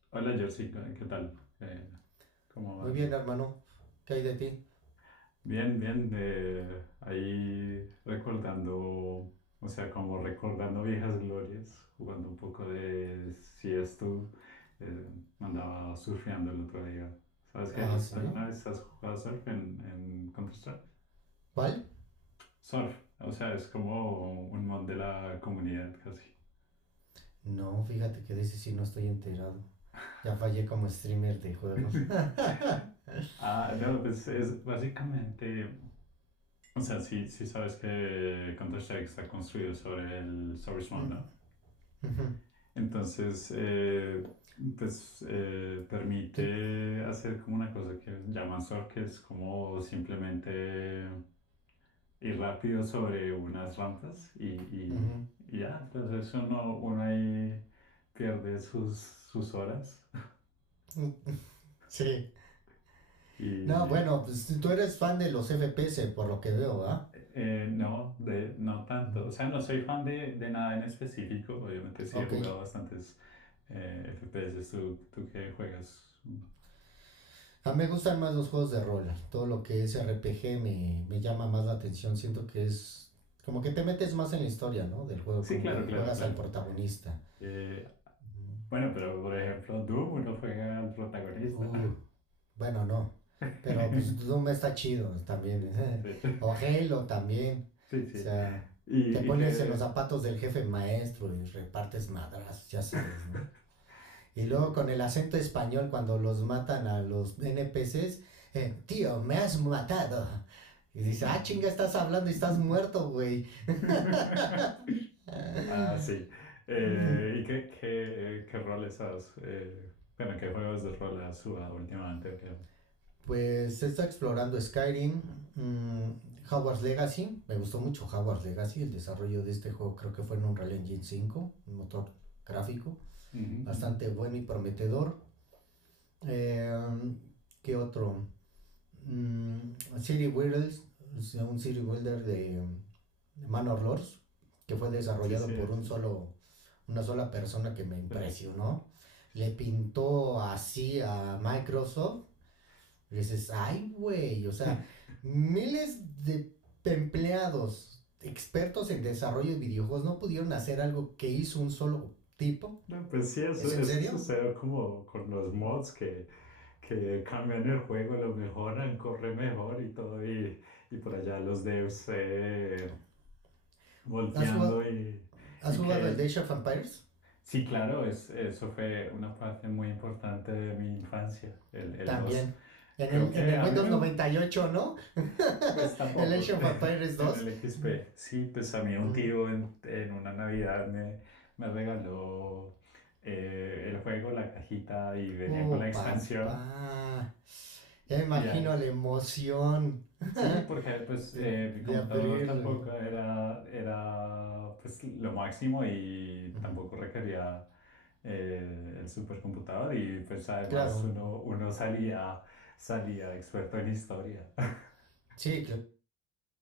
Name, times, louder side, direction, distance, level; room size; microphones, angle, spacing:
voice 1, 0.1-2.0 2.6-3.1 5.0-9.3 9.6-17.1 17.5-20.8 22.6-26.3 29.9-30.3 31.7-32.1 32.4-32.6 33.4-35.9 36.8-41.3 42.8-44.3 44.6-51.2 52.2-55.1 55.4-57.6 58.1-60.3 63.4-64.0 67.3-76.4 85.4-86.4 87.4-87.9 88.7-91.9 93.4-94.2 95.6-95.7 96.0-96.7 97.9-98.6 98.9-99.9 102.9-103.5 103.9-104.2 104.5-104.7 111.2-111.5 112.6-112.7 113.8-115.0 115.3-119.9 120.2-122.6 133.3-134.0 145.3-145.7 148.1-148.4 149.4-149.5 154.6-154.8 162.9-173.0 174.0-176.2 177.5-182.4 183.1-184.1 185.8-186.9 187.2-196.7 198.3-198.7 200.4-214.9, left 2 dB, 35° left, 0.4 m, -36 dB
voice 2, 2.8-3.5 4.1-4.5 17.7-18.4 21.6-21.8 27.4-29.6 30.2-33.5 41.0-41.1 42.0-42.3 46.3-46.4 54.9-55.2 60.9-61.5 61.9-62.5 63.3-67.0 69.0-69.3 72.1-72.5 77.0-83.0 83.4-87.2 88.3-88.6 91.5-91.9 92.6-93.0 93.6-97.6 98.2-98.6 99.3-103.4 104.0-114.7 115.4-116.1 116.8-117.3 123.3-132.0 132.5-132.9 133.7-135.2 136.2-137.3 137.6-138.2 138.9-142.8 143.4-144.1 144.7-146.3 146.9-152.2 153.1-154.7 155.2-156.4 156.8-157.9 158.2-162.1 162.4-162.7 163.6-164.2 165.6-165.7 174.3-174.8 175.4-177.0 182.1-182.5 183.0-187.4 187.8-188.0 189.0-189.3 195.5-196.2 196.4-200.6 201.3-201.5 201.8-202.9 206.5-206.8 210.7-211.3 215.4-215.8, right 4 dB, 45° right, 0.6 m, -33 dB
2.6 x 2.1 x 2.3 m
cardioid pair, 160°, 35 cm